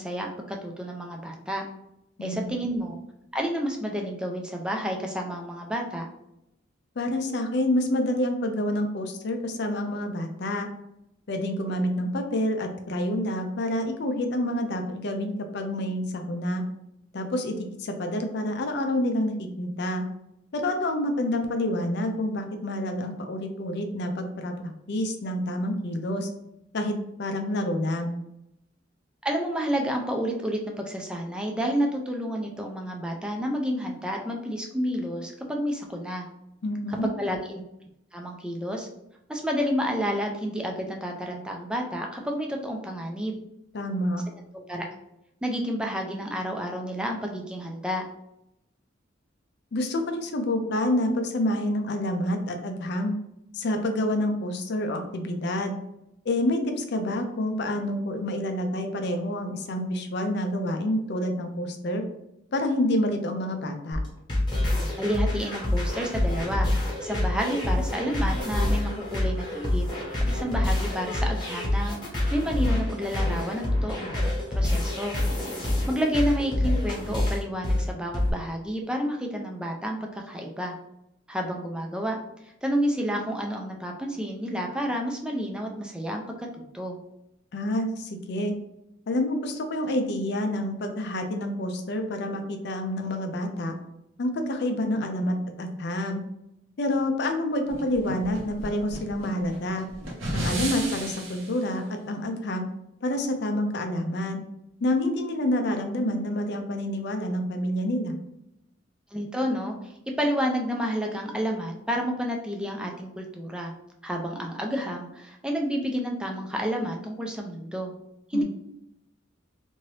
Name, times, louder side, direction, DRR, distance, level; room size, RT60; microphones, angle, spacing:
voice 1, 0.0-1.6 2.2-3.0 3.3-6.1 29.2-36.3 36.9-37.6 38.1-38.9 39.3-43.3 44.5-44.9 45.4-48.0 65.0-66.7 67.0-69.9 70.2-75.2 75.9-80.7 81.3-82.2 82.6-87.0 109.1-109.9 110.2-113.7 114.0-117.9 118.3-118.4, equal, 5° right, 1 dB, 0.4 m, -30 dB
voice 2, 7.0-10.7 11.3-16.6 17.1-20.0 20.5-24.5 24.9-26.3 26.7-28.1 36.6-37.1 43.7-44.2 49.7-53.1 53.5-55.8 56.3-62.0 62.5-64.0 87.5-88.5 89.1-93.7 94.2-96.2 96.8-99.9 100.3-102.7 103.0-104.4 104.8-108.2 118.3-118.4, left 1 dB, 60° left, 6 dB, 0.5 m, -28 dB
sound 1, 63.9-78.3, left 1 dB, 20° left, 1.0 m, -26 dB
sound 2, 97.7-101.6, right 1 dB, 85° right, 0.8 m, -33 dB
2.8 x 2.6 x 3.2 m, 0.83 s
head